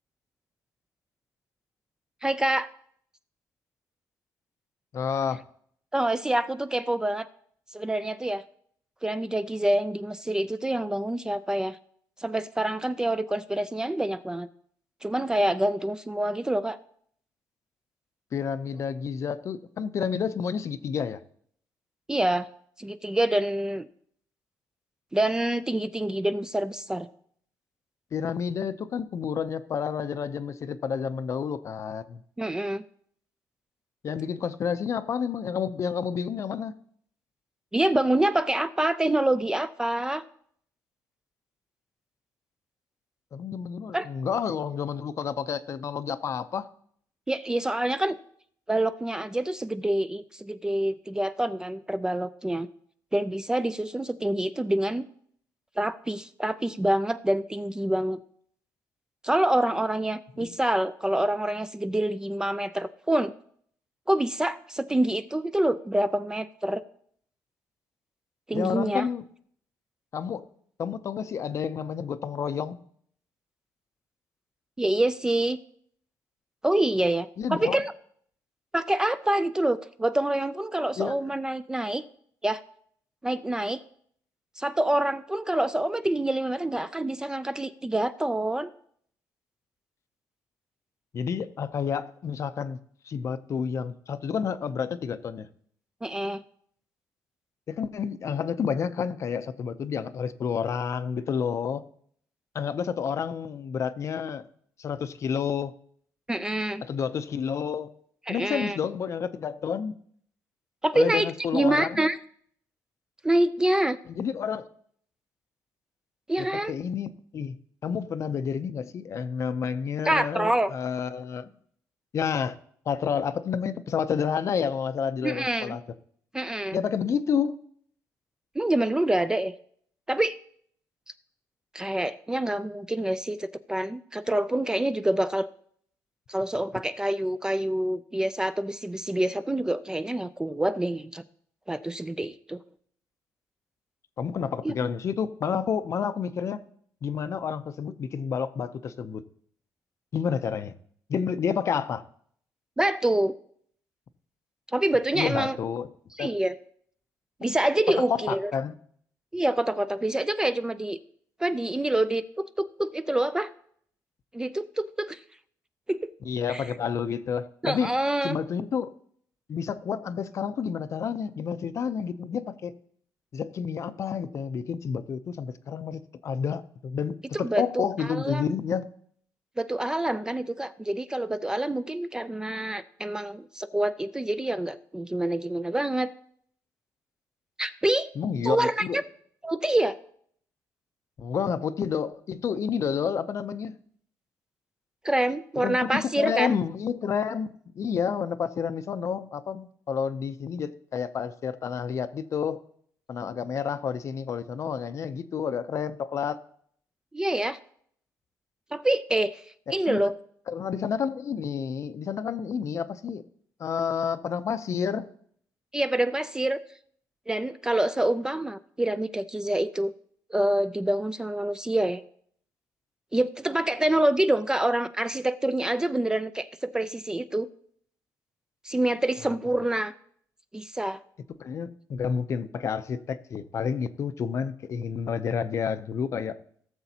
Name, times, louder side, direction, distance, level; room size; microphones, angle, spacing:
voice 1, 2.2-2.7 5.9-7.3 7.7-8.4 9.0-11.8 12.2-14.5 15.0-16.8 22.1-22.5 22.8-23.9 25.1-27.1 32.4-32.8 37.7-40.2 43.9-44.1 47.3-48.2 48.7-52.7 53.1-55.1 55.8-58.2 59.2-63.3 64.1-66.8 68.5-69.1 74.8-75.6 76.6-77.9 78.7-82.0 82.4-82.6 83.2-83.8 84.6-88.7 96.0-96.4 106.3-106.8 108.3-108.8 110.8-112.2 113.2-114.0 116.3-116.7 120.0-120.7 125.2-125.8 126.3-126.8 128.6-129.5 130.1-130.4 131.7-135.5 136.3-141.2 141.7-142.6 144.6-144.7 152.8-153.3 154.7-155.6 156.2-156.5 157.4-158.5 159.3-161.0 161.4-163.5 164.3-165.2 165.9-166.1 166.5-166.6 167.6-168.4 177.3-178.5 179.6-186.1 187.6-188.1 188.4-189.0 189.4-190.0 195.0-196.5 207.1-207.6 208.7-209.4 209.7-210.1 215.7-216.6 217.3-219.9 220.3-222.0 223.1-227.5 228.6-229.9 230.5-231.0, right 1 dB, 10° right, 0.3 m, -26 dB
voice 2, 4.9-5.4 18.3-21.2 28.1-32.2 34.0-36.7 43.3-46.7 60.4-60.5 68.5-69.2 70.1-70.4 70.8-72.8 77.4-77.8 81.0-81.2 91.1-92.8 93.0-95.5 97.7-101.8 102.5-104.4 104.8-105.7 106.8-108.0 108.3-110.0 110.9-112.0 114.1-114.7 116.4-117.6 117.8-121.5 122.1-122.6 122.9-125.8 126.7-127.6 144.2-146.6 147.0-149.2 150.1-150.7 151.1-152.0 155.1-155.9 156.2-156.3 158.0-158.7 166.2-167.9 168.2-168.9 169.5-172.7 173.3-178.9 188.2-189.0 191.2-193.8 195.6-202.6 203.1-206.4 209.9-210.1 210.5-213.2 213.6-215.1 231.4-236.4, left 7 dB, 50° left, 0.5 m, -30 dB
17.0 x 6.9 x 2.8 m
cardioid pair, 125°, 7 cm